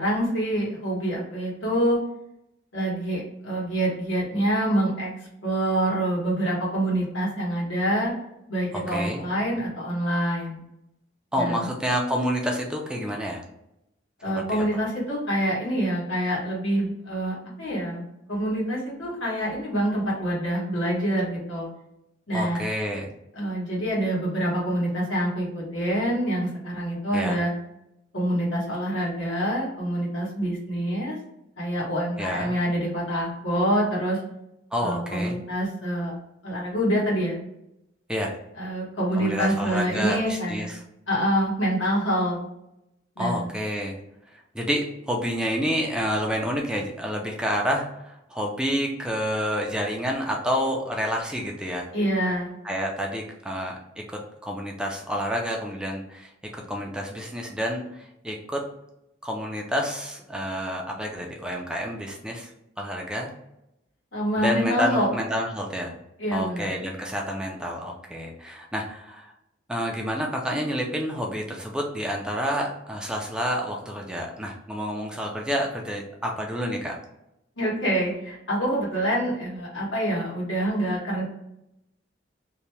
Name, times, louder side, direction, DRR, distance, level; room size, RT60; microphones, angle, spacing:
voice 1, 0.0-2.0 2.7-8.1 8.5-10.6 11.3-11.7 14.2-18.0 18.3-21.7 22.3-22.6 23.3-27.5 28.1-31.2 31.6-34.2 34.8-36.1 36.4-37.4 38.6-40.7 41.1-42.4 43.2-43.5 51.9-52.5 64.1-65.1 66.2-66.7 77.6-81.2, right 1 dB, 80° left, -5 dB, 1.3 m, -26 dB
voice 2, 8.9-9.2 11.3-13.4 14.5-14.6 22.3-23.1 27.1-27.4 32.2-32.5 34.7-35.4 38.1-38.3 39.2-40.8 43.2-44.0 44.5-51.9 52.6-54.0 54.4-56.3 56.7-58.6 59.2-62.5 62.8-63.3 64.4-65.9 66.3-69.3 69.7-77.0, equal, 5° right, 0 dB, 0.4 m, -29 dB
2.7 x 2.2 x 3.1 m, 0.84 s
head